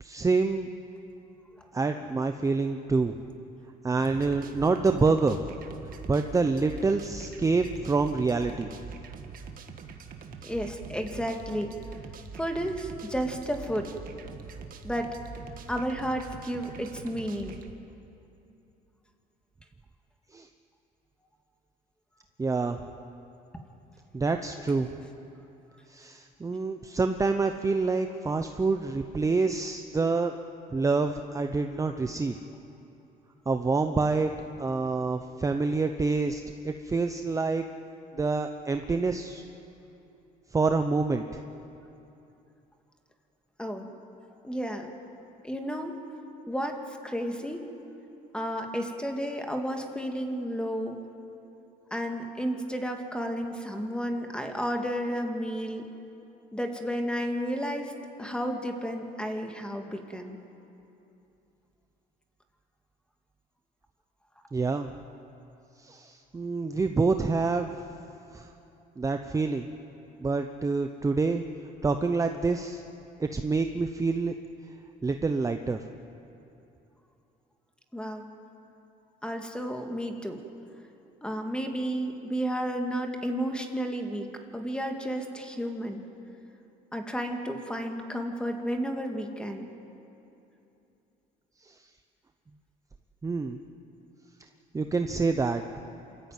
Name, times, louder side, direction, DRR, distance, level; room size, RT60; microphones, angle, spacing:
voice 1, 0.0-0.7 1.7-3.1 3.8-5.4 5.9-8.7 20.3-20.5 22.4-22.8 24.1-24.9 25.9-30.4 30.7-32.4 33.5-34.3 34.6-37.7 38.1-39.4 40.5-41.4 64.5-64.9 65.8-67.8 68.3-68.5 69.0-69.7 70.2-71.4 71.8-72.8 73.2-74.3 75.0-75.8 91.6-91.7 93.2-93.6 94.7-95.6, right 4 dB, 20° right, 7 dB, 0.8 m, -27 dB
sound 1, 4.0-17.7, right 5 dB, 55° right, 1.8 m, -43 dB
voice 2, 10.4-11.8 12.3-14.0 14.8-15.1 15.7-17.6 43.6-43.9 44.4-44.9 45.4-46.0 46.5-47.6 48.3-51.0 51.9-55.8 56.5-57.9 58.2-60.4 77.9-78.3 79.2-80.4 81.2-84.3 84.5-86.0 86.9-89.7, equal, 5° left, 4 dB, 2.2 m, -32 dB
27.0 x 14.0 x 9.2 m, 2.8 s
cardioid pair, 110°, 17 cm